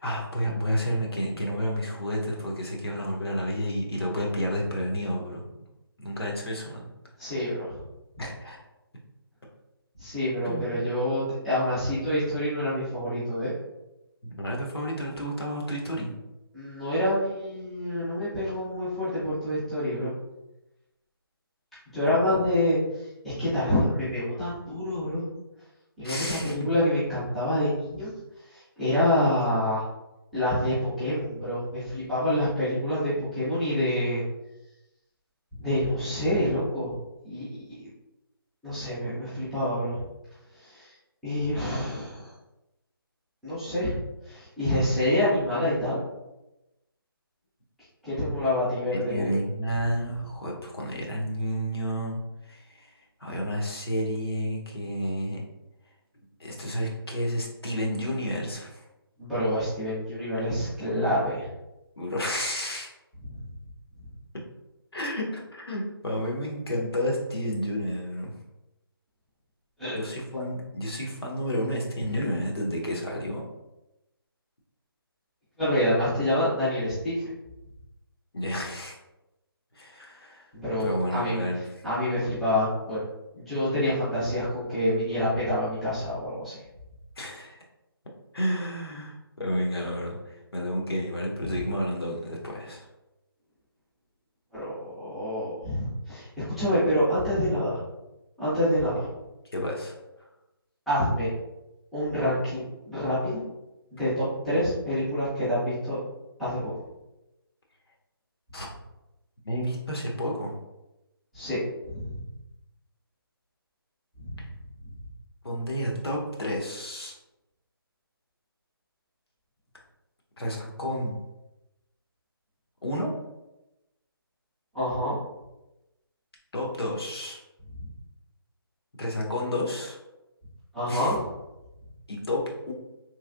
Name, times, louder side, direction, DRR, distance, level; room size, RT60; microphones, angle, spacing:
voice 1, 0.0-5.4 6.0-6.9 8.2-8.6 10.4-10.9 14.2-16.1 22.2-22.4 26.0-26.5 48.9-52.2 52.4-52.9 53.2-55.4 56.4-58.8 62.0-62.9 64.9-68.3 69.9-73.4 78.3-79.0 79.7-80.5 80.8-81.6 87.2-87.6 88.3-89.1 89.4-92.9 99.5-99.9 108.5-108.7 109.4-110.6 115.4-117.1 120.4-121.2 122.8-123.1 126.5-127.4 129.0-130.0 130.9-131.1 132.1-132.7, equal, 85° left, -1 dB, 1.0 m, -31 dB
voice 2, 7.2-7.8 10.0-13.5 16.5-20.1 21.9-22.8 23.2-25.2 26.0-28.1 28.5-29.8 30.3-34.2 35.6-37.0 37.2-37.5 38.6-40.0 40.5-40.9 41.2-42.3 43.4-44.0 44.2-46.0 48.0-49.3 59.2-61.5 63.2-63.3 69.8-70.0 75.6-77.2 80.5-81.4 81.8-83.0 83.3-86.6 91.4-91.5 94.5-97.8 98.4-99.1 100.9-101.3 101.9-103.4 103.9-106.0 106.4-106.7 111.3-112.2 114.2-114.4 114.8-114.9 124.7-125.2 127.7-127.9 130.7-131.2, left 1 dB, ahead, -16 dB, 0.3 m, -27 dB
3.2 x 2.7 x 2.4 m, 0.95 s
figure-of-eight pair, 165°, 13 cm